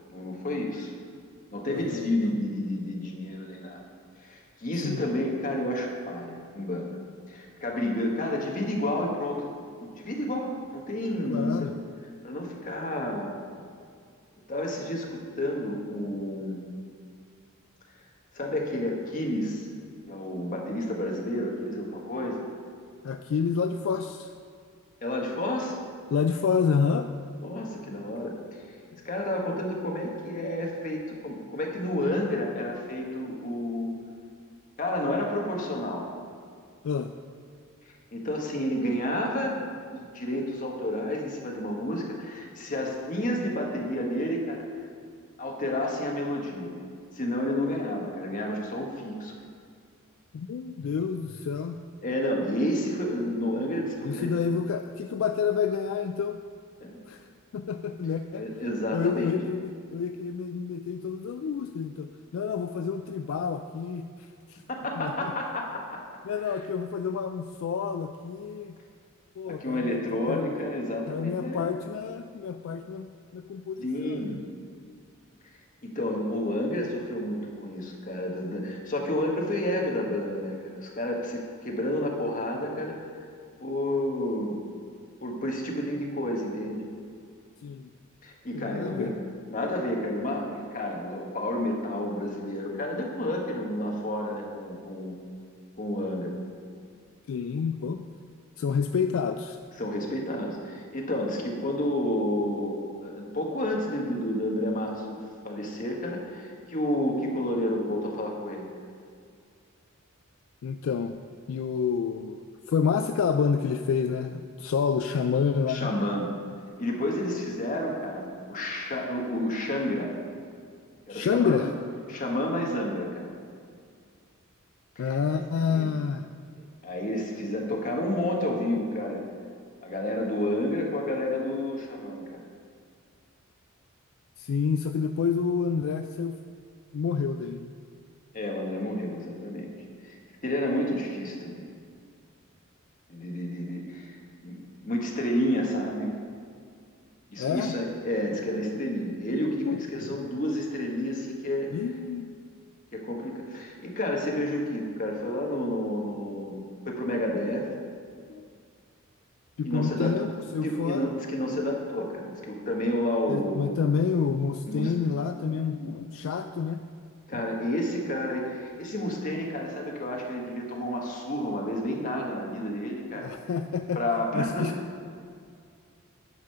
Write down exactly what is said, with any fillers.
Não foi isso. Não teve desvio de, de, de dinheiro nem nada. E isso também, cara, eu acho palha em banco. Ficar brigando, cara, divide igual e pronto. Divide igual, não tem. Claro. Pra não ficar. Estava esses dias escutando o. Sabe aquele Aquiles, o baterista brasileiro, Aquiles alguma coisa? Aquiles lá de Foz. É lá de Foz? Lá de Foz, aham. Uhum. Nossa, que da hora. Esse cara estava contando como é que é feito, como é que no Angra era feito o. Cara, não era proporcional. Uhum. Então, assim, ele ganhava direitos autorais em cima de uma música se as linhas de bateria dele, cara, alterassem a melodia. Senão ele não ganhava, cara. Ganhava só um fixo. Meu Deus do céu. É, não, esse foi no Angra. Isso daí, o que, que o batera vai ganhar, então? Né? Exatamente. Eu ia querer me meter em todas as músicas, então. Não, não, vou fazer um tribal aqui. Não, não, aqui eu vou fazer uma, um solo aqui. Pô, aqui uma eletrônica, é, exatamente. A minha parte na, minha parte na, na composição. Sim. Então, o Angra sofreu muito com isso, cara. Só que o Angra foi ego da banda, né, cara? Os caras se quebrando na porrada, cara, por, por, por esse tipo de coisa, entende? Sim. E, cara, não, nada a ver, cara. Uma, cara, o power metal brasileiro, o cara deu um up lá fora, né, com, com o Angra. Sim, pô. São respeitados. São respeitados. Então, diz que quando, pouco antes do, do, do André Matos falecer, cara, que o Kiko Loureiro voltou a falar com ele. Então, e o... Foi massa aquela banda que ele fez, né? Solo, Xamã. Né? Xamã. E depois eles fizeram, cara, o, Xa... o Xangra. Xangra? Xamã mais Angra, cara. Ah... Aí eles fizeram, tocaram um monte ao vivo, cara. A galera do Angra com a galera do Xamã, cara. Sim, só que depois o André morreu dele. É, o André morreu, exatamente. Ele era muito difícil também. De, de, de, de, muito estrelinha, sabe? Isso é? Isso é, é, diz que era estrelinha. Ele e o Kiko diz que são duas estrelinhas assim que é, que é complicado. E cara, você veja o Kiko, cara, foi lá no. no foi pro Megadeth e não se adaptou. Diz que não se adaptou, cara. Diz que também lá o. Mas também o Mustaine lá também é um chato, né? Cara, e esse cara, esse Mustaine, cara, sabe o que eu acho que ele devia tomar uma surra uma vez bem nada na vida dele, cara? Pra.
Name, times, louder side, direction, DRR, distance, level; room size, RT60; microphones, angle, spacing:
voice 1, 0.1-0.9 1.5-3.8 4.2-6.9 7.3-9.5 9.8-11.7 12.2-13.3 14.5-16.7 18.3-19.6 20.1-22.4 25.0-25.8 27.4-28.3 29.0-33.9 34.8-36.1 37.9-39.7 39.9-44.6 45.4-46.7 47.1-49.3 52.0-54.3 56.8-57.0 58.4-59.3 64.7-66.0 66.4-66.6 69.4-71.7 73.8-74.4 75.8-83.0 83.6-84.6 85.2-86.9 88.2-89.1 89.5-95.1 95.8-96.3 99.8-105.2 105.4-108.7 115.7-116.3 116.8-120.1 121.1-121.6 122.1-123.3 124.9-125.4 125.7-125.9 126.8-129.2 129.8-132.5 138.3-139.7 140.0-140.2 140.4-141.7 143.1-146.1 147.3-151.7 152.9-157.7 159.6-160.1 160.6-163.8 164.7-164.9 167.3-173.3 173.9-174.8, left 1 dB, 40° left, 0 dB, 1.2 m, -30 dB
voice 2, 1.7-2.0 4.8-5.0 11.3-11.7 23.0-24.3 26.1-27.1 36.8-37.1 50.3-51.8 54.0-56.4 57.1-57.3 57.5-58.4 58.9-64.6 65.0-65.3 66.2-68.7 69.4-70.0 70.3-70.5 71.1-73.1 73.3-74.4 87.6-87.9 88.5-89.1 97.3-98.1 98.6-99.6 110.6-111.2 111.5-112.4 112.7-115.9 121.1-121.7 125.0-126.2 134.4-136.4 136.9-137.7 147.4-147.8 149.6-150.1 151.7-152.4 158.3-158.5 159.6-161.0 163.3-166.8 167.3-167.4 173.2-174.0 174.3-174.7, left 6 dB, 65° left, 7 dB, 0.3 m, -29 dB
9.6 x 5.0 x 5.6 m, 2.2 s
head